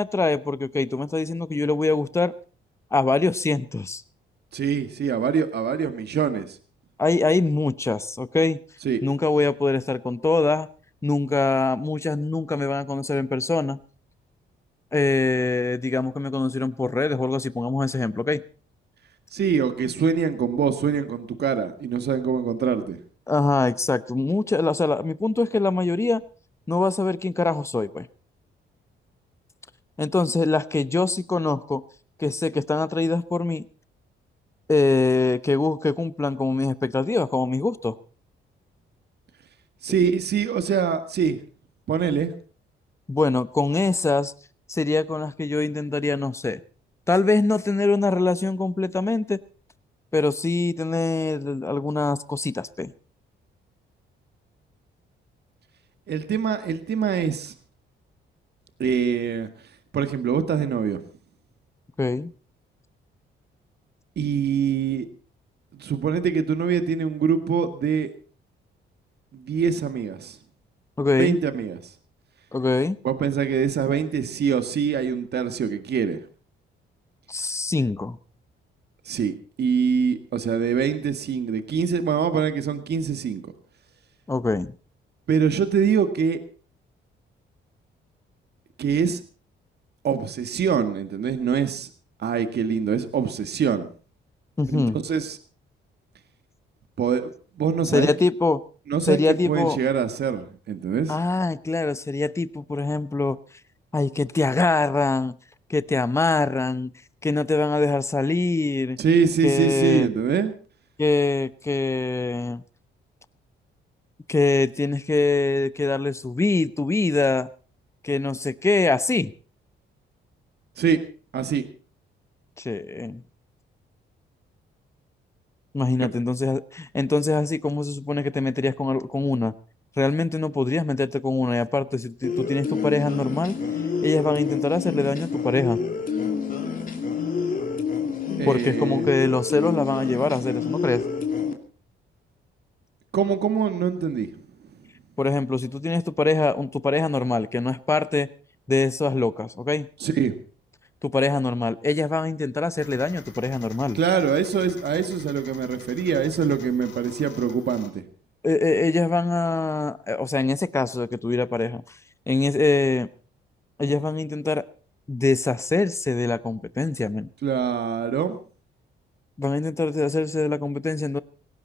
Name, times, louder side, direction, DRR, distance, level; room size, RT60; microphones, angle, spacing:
voice 1, 0.0-2.3 2.9-4.0 7.0-8.6 9.0-10.7 11.0-13.8 14.9-18.4 23.3-26.2 26.7-28.1 30.0-31.8 32.2-33.7 34.7-38.0 43.1-44.3 44.7-46.6 47.1-49.4 50.1-52.9 62.0-62.3 71.0-71.4 72.5-73.0 77.3-78.2 84.3-84.7 94.6-95.0 97.9-98.6 99.0-99.8 101.1-103.4 103.9-105.3 105.7-106.9 107.2-109.0 109.4-110.1 111.0-112.6 114.3-117.5 118.0-119.3 122.6-123.2 125.7-129.6 130.0-135.8 138.5-141.0 145.2-148.3 148.7-149.9 151.0-154.0 158.4-161.8 162.3-163.1 163.8-164.6 165.1-167.3 169.4-171.2, left 3 dB, 15° left, 16 dB, 0.8 m, -23 dB
voice 2, 4.5-6.6 8.8-9.0 19.3-23.0 39.8-41.4 41.9-42.3 56.1-57.5 58.8-59.5 59.9-61.0 64.2-65.1 65.7-68.1 69.3-70.4 71.2-71.9 73.0-76.2 79.1-83.5 85.3-86.4 88.8-89.2 90.0-91.9 92.2-93.9 94.7-95.4 97.0-97.3 97.6-98.1 98.9-101.2 109.0-110.5 120.8-121.0 121.3-121.6 138.4-139.1 143.1-144.5 150.0-150.3 153.9-158.0 167.4-168.4, right 7 dB, 55° right, 9 dB, 1.9 m, -24 dB
sound 1, 132.2-141.5, left 6 dB, 45° left, 2.7 m, -28 dB
sound 2, 152.8-157.9, left 6 dB, 65° left, 4.1 m, -45 dB
17.5 x 17.0 x 4.1 m, 0.39 s
cardioid pair, 90°, 20 cm